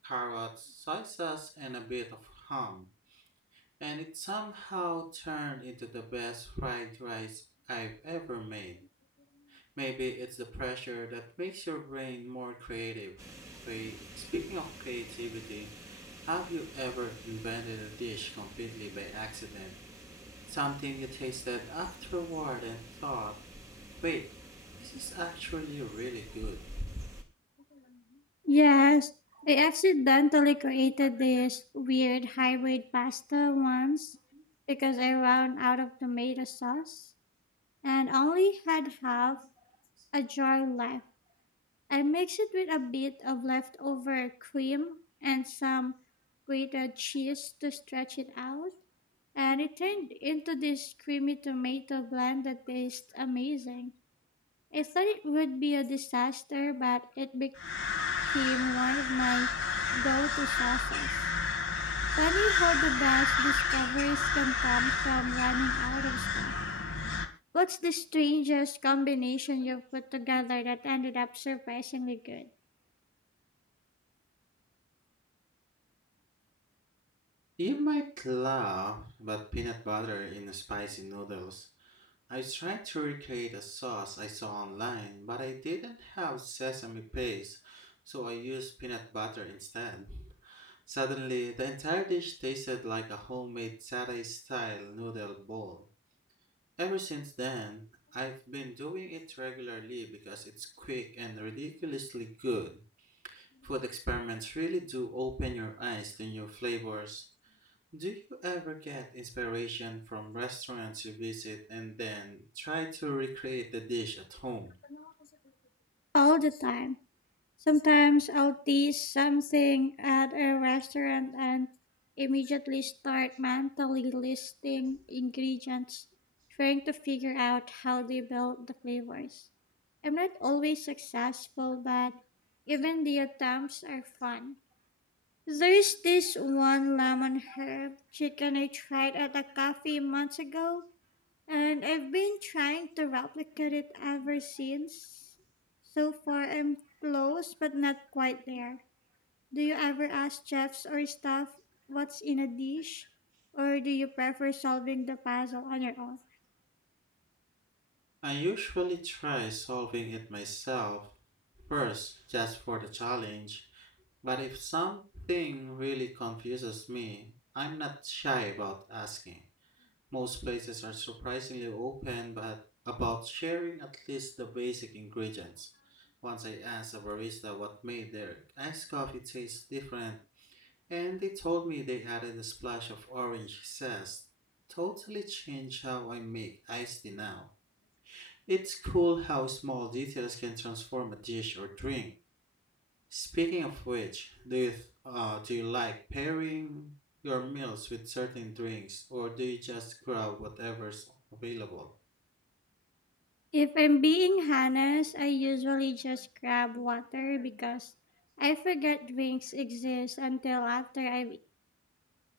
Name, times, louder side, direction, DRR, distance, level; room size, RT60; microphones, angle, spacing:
voice 1, 0.0-2.8 3.1-3.2 3.8-7.4 7.7-8.8 9.5-13.1 13.7-19.7 20.5-23.3 24.0-24.2 24.8-26.6 77.6-95.8 96.8-97.8 98.1-102.8 103.2-107.2 107.9-114.7 137.1-137.6 158.2-161.0 161.7-163.9 164.2-169.4 170.1-172.5 172.9-184.2 184.7-187.5 188.1-192.1 193.1-196.9 197.2-201.0 201.4-201.9, right 1 dB, 45° right, 0 dB, 4.2 m, -37 dB
sound 1, 13.2-27.2, equal, 20° right, 2.4 m, -48 dB
voice 2, 28.4-29.1 29.5-34.2 34.7-37.1 37.8-39.4 40.1-41.0 41.9-45.9 46.5-48.7 49.3-53.9 54.7-57.5 58.3-59.5 59.9-61.2 62.2-66.5 67.5-72.5 115.0-115.1 116.1-117.0 117.7-121.7 122.2-126.0 126.6-129.4 130.0-132.1 132.7-134.6 135.5-140.8 141.5-145.1 146.0-146.8 147.0-148.8 149.5-151.5 151.9-153.0 153.5-156.2 203.5-207.9 208.4-211.4, left 3 dB, 45° left, 9 dB, 0.8 m, -29 dB
sound 2, 57.6-67.3, left 6 dB, 85° left, 2.1 m, -30 dB
25.5 x 12.0 x 2.3 m, 0.29 s
head